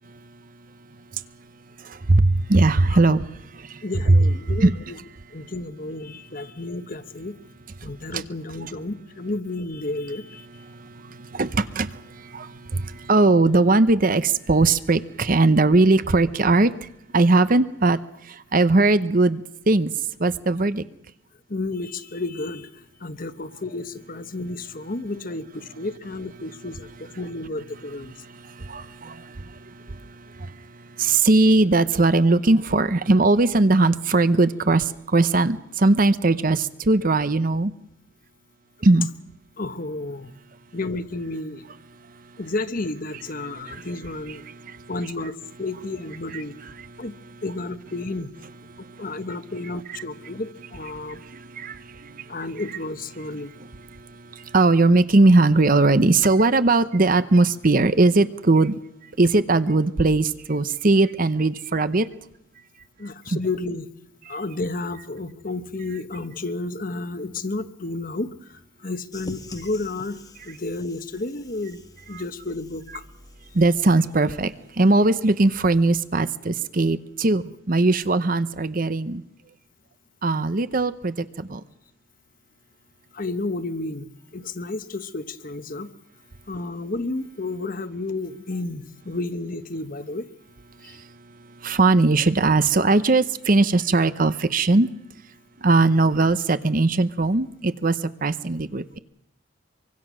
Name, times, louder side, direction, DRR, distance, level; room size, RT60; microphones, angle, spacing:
voice 1, 1.8-4.7 8.1-8.2 8.6-8.7 10.5-16.7 17.1-18.0 18.3-19.9 20.2-20.8 28.1-30.6 31.0-37.7 38.8-39.1 43.6-43.9 44.3-44.8 46.3-47.1 48.7-49.2 49.9-50.0 50.9-52.5 53.6-58.8 59.2-62.1 63.3-63.4 72.1-72.2 73.5-79.2 80.2-81.6 90.9-91.0 91.6-94.9 95.6-99.0, right 2 dB, 45° right, 13 dB, 0.8 m, -20 dB
voice 2, 3.8-5.0 5.3-7.4 7.8-10.4 21.5-22.7 23.0-28.1 39.6-40.3 40.7-41.6 42.4-44.4 44.9-46.5 47.0-47.2 47.4-48.3 49.0-51.2 52.3-53.5 63.0-63.9 64.3-68.3 68.8-73.0 83.1-84.1 84.3-85.9 86.5-90.3, left 2 dB, 45° left, 12 dB, 1.2 m, -31 dB
sound 1, 69.1-76.3, left 1 dB, 20° left, 1.6 m, -47 dB
24.5 x 24.5 x 6.3 m, 0.77 s
head